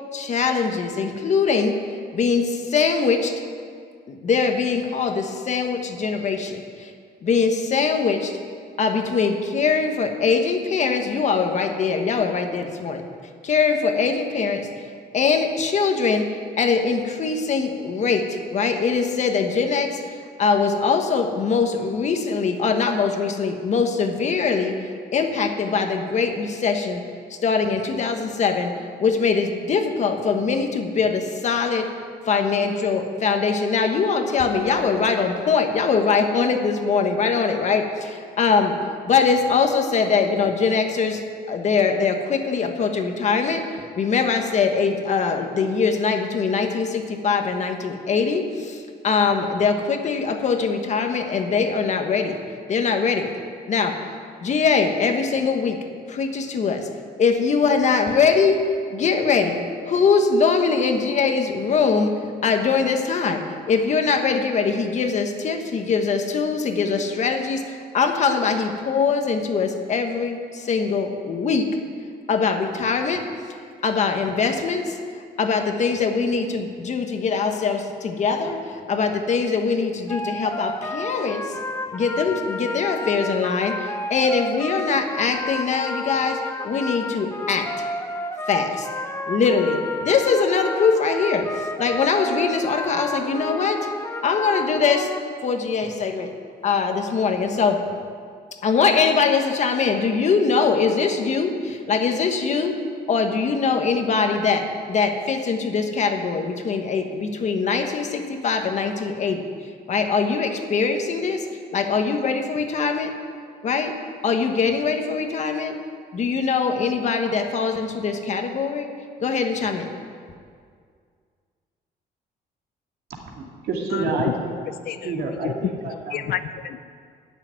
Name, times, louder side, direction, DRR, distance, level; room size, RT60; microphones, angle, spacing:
voice 1, 0.1-3.4 4.1-6.9 7.2-8.4 8.8-13.0 13.4-14.7 15.1-16.3 16.6-27.0 27.3-28.7 29.0-31.9 32.3-38.8 39.0-52.4 52.7-53.3 53.7-54.0 54.4-55.8 56.1-56.9 57.2-71.8 72.3-73.3 73.8-75.0 75.4-81.5 81.9-87.9 88.5-88.9 89.3-93.9 94.2-95.1 95.4-96.3 96.6-97.9 98.6-102.8 103.1-109.4 109.9-111.5 111.7-113.1 113.6-113.9 114.2-115.7 116.1-118.9 119.2-119.9, left 5 dB, 45° left, 5 dB, 1.3 m, -22 dB
sound 1, 80.1-95.2, left 2 dB, 15° left, 0.7 m, -31 dB
voice 2, 123.1-124.6 124.8-126.3, right 3 dB, 70° right, 0 dB, 2.3 m, -29 dB
voice 3, 123.9-124.3 124.9-125.1 125.4-125.5 126.1-126.8, left 11 dB, 70° left, 11 dB, 0.7 m, -28 dB
12.0 x 6.9 x 9.2 m, 2.1 s
cardioid pair, 145°, 17 cm